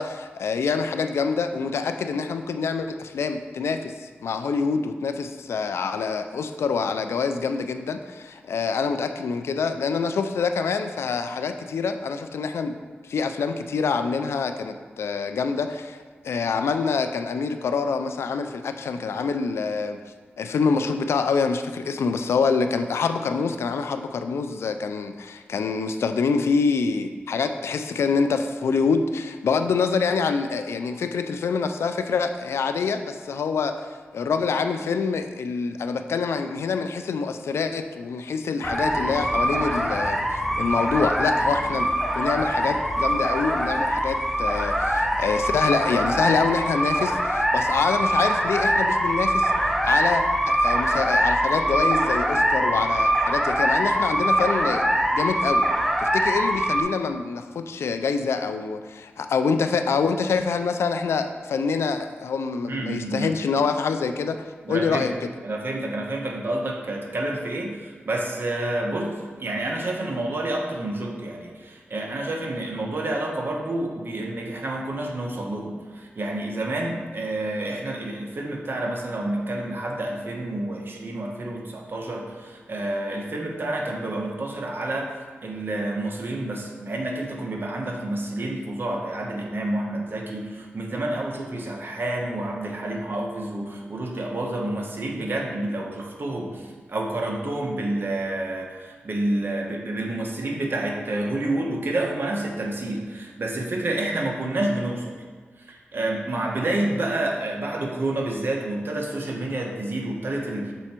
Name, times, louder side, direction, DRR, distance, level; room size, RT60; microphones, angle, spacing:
voice 1, 0.0-12.7 13.0-16.0 16.2-20.0 20.4-41.9 42.2-54.9 55.1-55.7 56.0-65.3, left 5 dB, 90° left, 8 dB, 0.4 m, -26 dB
sound 1, 38.6-56.8, equal, ahead, 0.7 m, -23 dB
voice 2, 62.7-63.3 64.6-65.1 65.4-85.1 85.4-105.2 105.6-110.7, right 1 dB, 55° right, 0 dB, 1.1 m, -29 dB
6.2 x 4.4 x 4.3 m, 1.5 s
cardioid pair, 60°, 4 cm